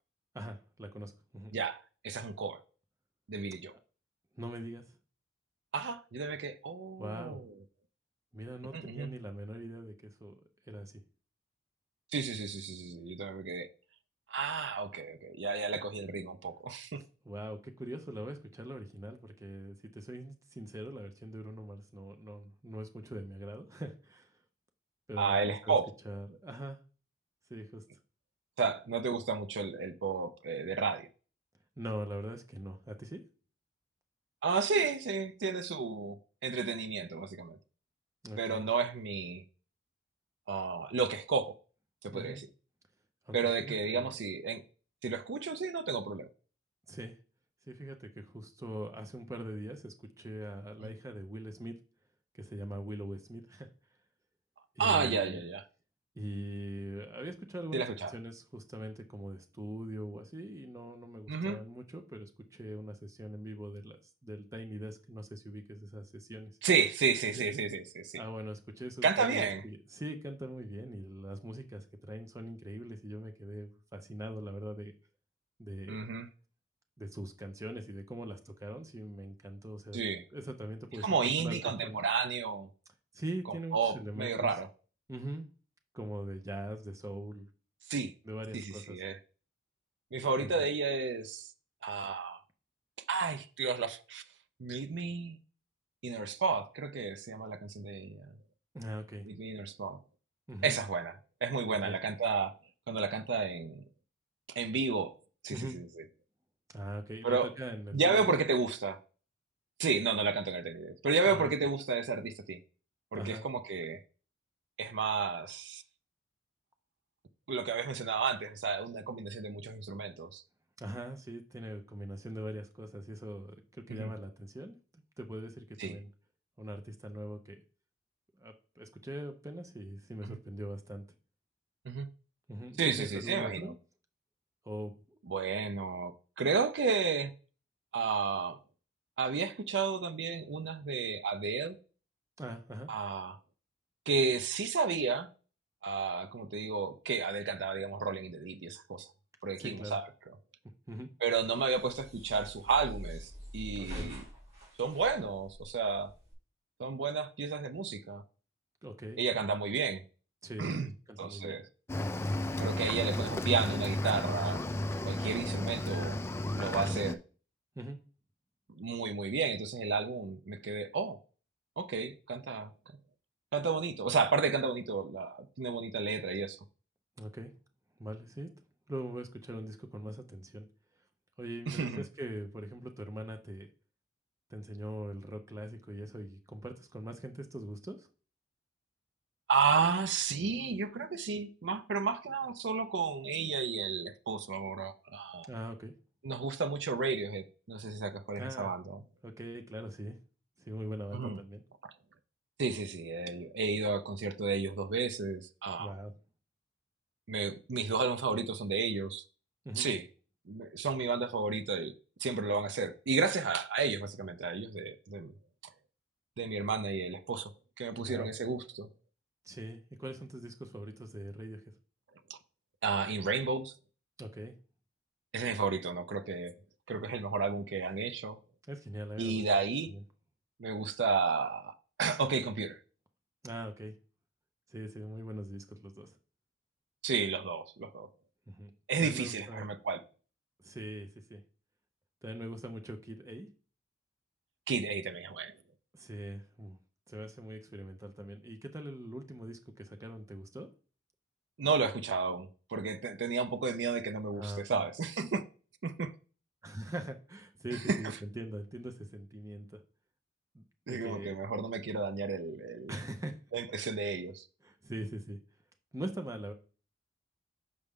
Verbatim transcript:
Ajá, la conozco. Ujú. Ya, esa es un cover de Billie Joe. No me digas. Ajá, yo también me quedé, Guau. oh. Mira, no Ujú, tenía ni ujú. la menor idea de que eso era así. Sí, sí, sí, sí, sí, sí, sí, yo también me quedé, ah, okey, okey, ya ya le cogí el ritmo un poco. Guau, qué curioso, la voy a escuchar la original, porque si te soy sincero, la versión de Bruno Mars no no no es mucho de mi agrado. Pero me Ah, él es gustó pop. escuchar ajá, sí, justo. O sea, no te gusta mucho el el pop, eh, de radio. No, la verdad es que no, ¿a ti sí? Ah, sí, sí, tiene su entretenimiento, básicamente, pero Okey. no es mi, ah, lo que escojo, se podría Ujú. decir. Aunque Pero de que, digamos, fíjate si en si lo escucho, sí, no tengo problema. Sí, sí, fíjate que justo hace un par de días escuché a la Ujú. hija de Will Smith, que se llama Willow Smith. Ah, ya, ya, Y ya. y había escuchado Sí la he algunas escuchado. canciones justamente como de estudio o así, y no no me Ujú. gustaban mucho, pero escuché una sesión en vivo de las del Tiny Desk, no sé si ubiques esas sesiones. Sí, sí, sí, sí, sí, sí, sí, Ah, sí. bueno, escuché esos Canta Tiny Desk bien. y sí, canta muy bien, y las músicas que traen son increíbles, y yo me quedé fascinado, la verdad, de de Ujú. de sus canciones y de cómo las tocaron, sí me encantó, o sea, Sí. esa también te Es puedo decir como que es un indie artista contemporáneo, sí, con tiene muchos pop, medio elementos, raro. ujú, como de jazz, de soul, Sí, de sí, varias sí, sí, cosas. eh. Mi favorita de Ujú. ella es, ah, ay, Dios, las Meet Me in Her Spot, creo que se llama la canción de ella. Ah, okey. Meet Me in Her Spot. Esa Ujú. es buena, es muy buena, la Okey. canta cuando la canta en en vivo. Sí, sí, Ujú. sí, sí, sí. Ah, okey, ¿la Pero toca en el ya Tiny veo por qué Desk? te gusta. Sí, no, no la canto en el Tiny Desk, pero ya veo Ah, por qué te okey. gusta ese artista a ti, porque es Ajá. como que es más lo que habías mencionado antes, o sea, una combinación de muchos instrumentos. Ajá, sí, tiene combinación de varias cosas, y eso creo que llama Ujú. la atención. Te te podría decir que Sí. también un artista nuevo que ap escuché apenas y sí me Ujú. sorprendió bastante. Ujú. Ujú, ¿tú Sí, sí, tienes sí, sí, me algún otro? imagino. O Bueno, creo que, ah, había escuchado también unas de Adele, ah, ajá. ah, que sí sabía, ah, como te digo, que Adele cantaba, digamos, Rolling in the Deep y esas cosas, porque Sí, quién no claro. sabe, creo. Ujú. Pero no me había puesto a escuchar sus álbumes Okey, y son buenos, o sea, son buenas piezas de música. okey. Ella canta muy bien, Sí, canta muy bien. entonces creo que a ella le pones un piano, una guitarra, cualquier instrumento lo va a hacer Ujú. muy, muy bien. Entonces el álbum me quedé, oh, okey, canta ca canta bonito. O sea, aparte de canta bonito, la tiene bonita letra y eso. Okey, vale, sí. Luego voy a escuchar un disco con más atención. Oye, y me decías que, por ejemplo, tu hermana te te enseñó el rock clásico y eso, ¿y compartes con más gente estos gustos? Ah, sí, yo creo que sí, más pero más que nada solo con ella y el esposo ahora. Ah, Ah, okey. nos gusta mucho Radiohead, no sé si sacas cuál es esa Ah, banda. okey, claro, sí. Sí, muy buena banda Ujú. también. Sí, sí, sí, el he ido a concierto de ellos dos veces, ah, Guau. me mis dos álbumes favoritos son de ellos. Ujú. Sí, me son mi banda favorita y siempre lo van a ser. Y gracias a a ellos, básicamente, a ellos de de de mi hermana y el esposo, que me pusieron Guau. ese gusto. Sí, ¿y cuáles son tus discos favoritos de Radiohead? Ah, In Rainbows, Okey. ese es mi favorito, ¿no? Creo que creo que es el mejor álbum que han hecho. Es genial, a mí me Y de gusta mucho ahí también. me gusta Okey Computer. Ah, okey. Sí, sí, muy buenos discos los dos. Sí, los dos, los dos. Ujú. Es También me difícil gusta escogerme cuál. sí, sí, sí. También me gusta mucho Kid A. Kid A también es bueno. Sí, mm, se me hace muy experimental también. ¿Y qué tal el último disco que sacaron? ¿Te gustó? No lo he escuchado aún, porque te tenía un poco de miedo de que no me Ah, guste, okey. ¿sabes? Sí, sí, sí, te entiendo, entiendo ese sentimiento de Es como que que mejor no me quiero dañar el el la impresión de ellos. sí, sí, sí. No está mal, la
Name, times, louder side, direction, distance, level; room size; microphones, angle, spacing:
voice 1, 0.3-1.5 4.3-4.9 7.0-7.4 8.3-10.3 10.7-11.0 17.0-24.3 25.1-25.7 26.0-26.8 27.5-27.8 31.8-33.2 38.2-38.7 42.1-42.4 43.2-44.2 46.9-47.2 47.7-51.8 52.3-53.7 54.8-55.5 56.2-57.8 58.1-66.5 68.1-74.9 75.6-76.0 77.0-80.0 80.3-81.1 81.4-81.6 81.8-82.0 83.1-84.6 85.1-85.5 85.9-87.5 88.2-89.0 90.4-90.7 98.7-99.3 100.5-100.8 101.8-102.0 105.5-105.8 106.7-108.4 111.2-111.5 113.1-113.5 120.8-124.8 125.2-126.1 126.6-127.6 128.4-131.0 132.5-133.7 134.6-135.2 142.4-142.9 149.6-150.0 150.9-151.1 153.8-154.1 158.8-159.2 160.4-160.8 161.1-161.6 167.8-168.0 177.2-177.5 178.0-178.5 178.9-180.7 181.4-183.7 184.5-188.1 195.5-195.9 198.4-198.7 199.2-200.2 200.6-201.6 205.8-206.1 209.6-209.9 218.0-218.3 219.4-221.7 224.2-224.5 228.7-229.6 229.9-230.0 233.4-233.9 234.7-236.2 238.5-238.7 239.0-239.7 240.6-241.4 242.2-243.5 245.9-246.8 247.1-250.7 254.4-254.8 256.6-259.8 260.5-261.3 262.9-263.4 263.7-263.9 264.6-265.4 265.9-266.5, right 1 dB, 15° right, 0.7 m, -42 dB
voice 2, 1.5-2.6 3.3-3.7 5.7-7.5 8.7-9.1 12.1-13.7 14.3-17.0 25.2-25.9 28.6-31.1 34.4-36.2 36.4-37.6 38.4-39.4 40.5-41.5 42.0-42.5 43.3-44.6 45.0-46.3 50.8-50.9 54.8-55.6 57.7-58.1 61.3-61.6 66.6-68.2 69.0-69.6 75.9-76.3 79.9-80.2 81.0-82.7 83.7-84.7 87.9-88.1 88.5-89.2 90.1-91.5 91.8-92.4 93.1-94.2 94.6-95.4 96.0-98.3 99.3-100.0 100.6-101.1 101.4-102.5 102.9-103.8 104.5-105.1 105.4-105.9 107.2-107.5 107.9-109.0 109.8-112.6 113.1-114.0 114.8-115.8 117.5-120.4 123.9-124.1 125.8-126.0 130.3-130.4 131.9-132.1 132.8-133.7 135.3-137.3 137.9-138.6 139.2-141.8 142.9-143.4 144.1-145.3 145.8-149.1 149.4-150.1 151.2-154.2 154.8-156.1 156.8-158.2 159.2-160.0 160.6-160.9 161.2-161.6 162.6-164.6 165.0-166.2 166.5-167.2 168.7-171.2 171.8-172.7 173.5-176.6 181.7-182.0 189.5-195.5 196.2-199.0 201.1-201.4 202.6-205.9 207.3-209.2 209.8-210.0 210.5-211.9 212.2-215.3 216.4-217.5 217.8-218.9 222.3-222.4 222.8-223.7 225.3-226.5 226.9-228.4 229.2-229.9 230.6-231.7 232.0-232.8 237.0-238.1 238.9-240.0 244.7-245.5 251.6-255.4 255.8-256.1 257.7-258.0 260.9-262.9 263.5-264.5, right 5 dB, 75° right, 0.5 m, -32 dB
sound 1, 151.4-156.3, equal, 35° right, 3.2 m, -45 dB
Cricket / Waves surf, 161.9-167.1, left 1 dB, 15° left, 0.3 m, -33 dB
6.7 x 4.9 x 3.6 m
head